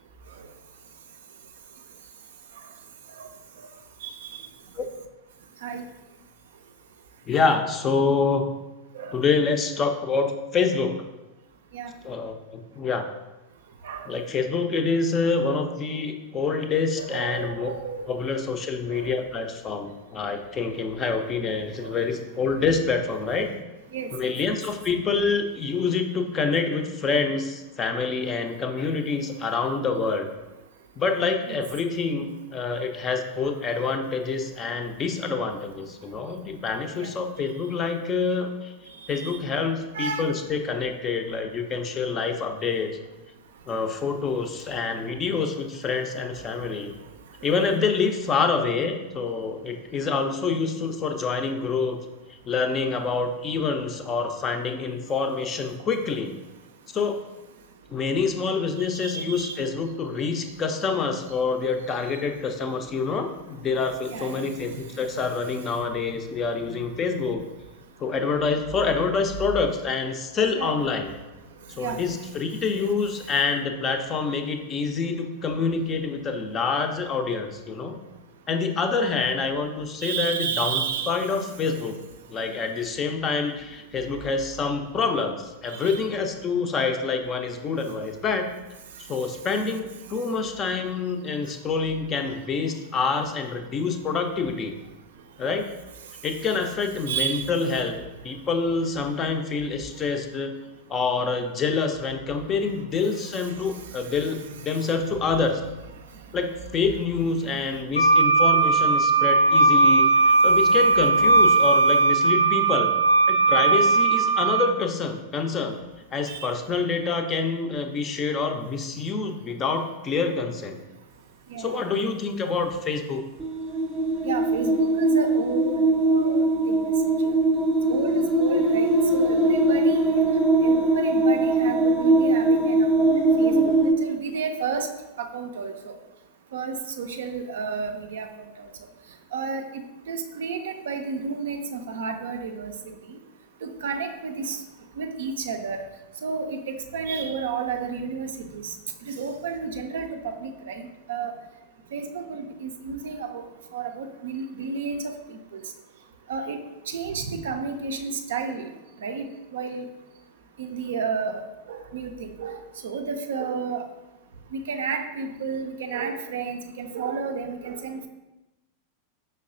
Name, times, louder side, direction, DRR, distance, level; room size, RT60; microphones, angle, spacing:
voice 1, 7.3-8.4 9.1-10.9 12.0-13.1 14.1-17.7 18.1-23.5 24.1-30.3 31.0-38.7 39.1-42.9 43.7-46.9 47.4-52.0 52.5-56.3 56.9-57.2 57.9-67.4 68.0-71.1 71.8-77.9 78.5-82.0 82.3-88.5 89.1-94.8 95.4-95.7 96.2-100.5 100.9-105.6 106.3-112.9 113.3-115.8 116.1-120.8 121.6-123.2, left 4 dB, 25° left, 6 dB, 0.4 m, -26 dB
voice 2, 17.0-18.1 18.9-19.1 23.9-24.1 31.5-31.6 37.0-37.1 39.1-39.4 39.9-40.3 59.0-59.6 64.1-64.8 66.7-66.8 70.5-70.9 71.8-72.0 78.8-78.9 80.0-81.2 85.8-86.0 97.1-97.5 105.3-105.4 116.3-116.5 121.5-121.8 124.2-126.8 127.9-130.1 130.6-132.8 133.4-133.7 134.0-134.9 135.2-135.7 136.5-138.3 138.6-138.7 139.3-139.6 140.1-142.7 143.6-144.6 145.0-145.8 146.2-146.6 146.9-148.7 149.0-150.1 150.4-151.3 151.9-153.4 153.7-155.1 155.5-155.6 156.3-156.6 156.9-158.7 159.0-159.3 159.5-159.8 160.6-161.4 161.7-163.8 164.5-168.1, right 5 dB, 60° right, 6 dB, 0.4 m, -31 dB
Wind instrument woodwind instrument, 108.0-114.7, right 3 dB, 80° left, 0.6 m, -18 dB
sound 1, 123.4-133.9, right 2 dB, 15° right, 0.7 m, -21 dB
5.2 x 3.3 x 2.5 m, 1.0 s
figure-of-eight pair, 90°, 0 cm